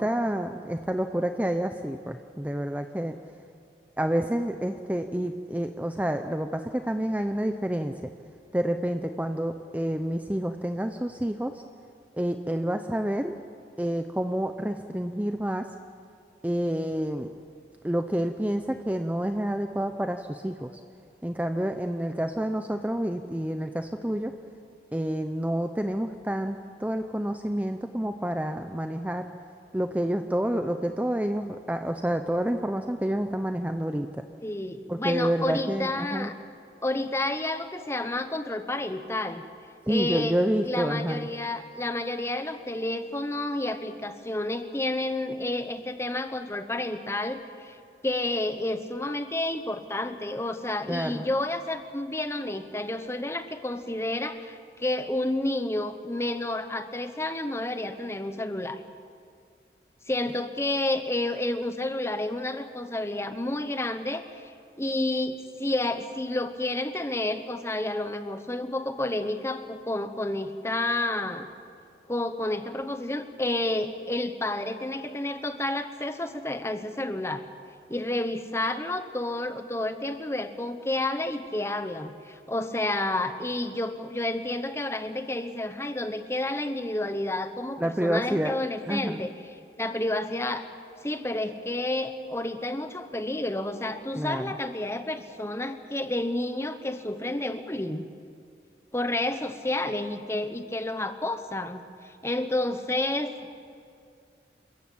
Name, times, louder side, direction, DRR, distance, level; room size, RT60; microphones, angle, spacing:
voice 1, 0.0-3.2 4.0-8.1 8.5-11.6 12.2-13.3 13.8-15.7 16.4-17.3 17.8-20.7 21.2-24.3 24.9-29.3 29.7-34.2 34.9-36.3 39.9-41.3 50.9-51.3 87.8-88.5 88.9-89.3 94.1-94.5, right 1 dB, 10° right, 7 dB, 0.6 m, -28 dB
voice 2, 34.4-36.4 36.8-39.4 39.9-40.4 40.6-47.8 48.0-58.8 60.1-64.5 64.8-71.5 72.1-77.4 77.9-89.3 89.8-90.7 91.0-98.1 98.9-103.5, left 1 dB, 15° left, 9 dB, 1.0 m, -30 dB
28.0 x 14.5 x 8.6 m, 2.4 s
head